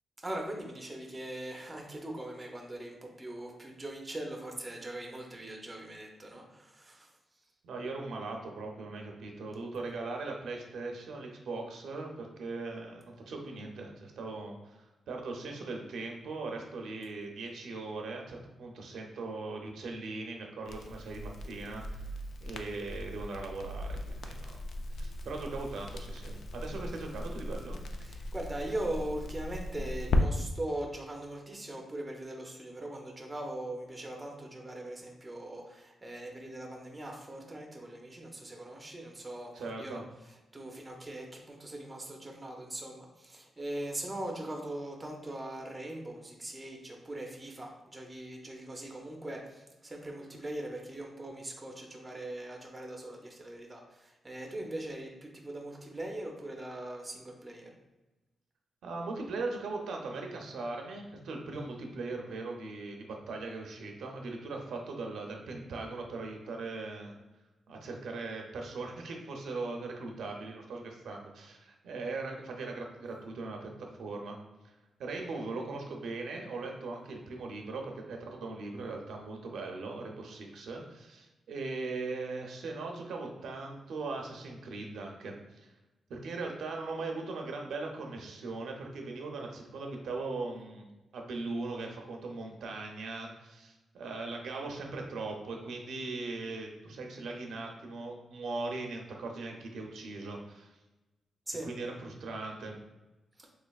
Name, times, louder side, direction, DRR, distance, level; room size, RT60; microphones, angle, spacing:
voice 1, 0.2-7.1 28.0-57.7 101.5-101.7 103.4-103.5, right 1 dB, 15° right, 0 dB, 0.6 m, -41 dB
voice 2, 7.6-14.8 15.1-22.1 22.4-24.6 24.9-27.8 39.5-40.0 58.8-67.1 67.7-74.4 75.0-85.4 86.1-90.9 91.1-100.7 101.6-102.8, right 3 dB, 85° right, 2 dB, 0.5 m, -39 dB
Crackle, 20.7-30.2, left 1 dB, 70° left, 0.3 m, -37 dB
3.5 x 3.2 x 2.3 m, 1.1 s
wide cardioid pair, 130°, 0 cm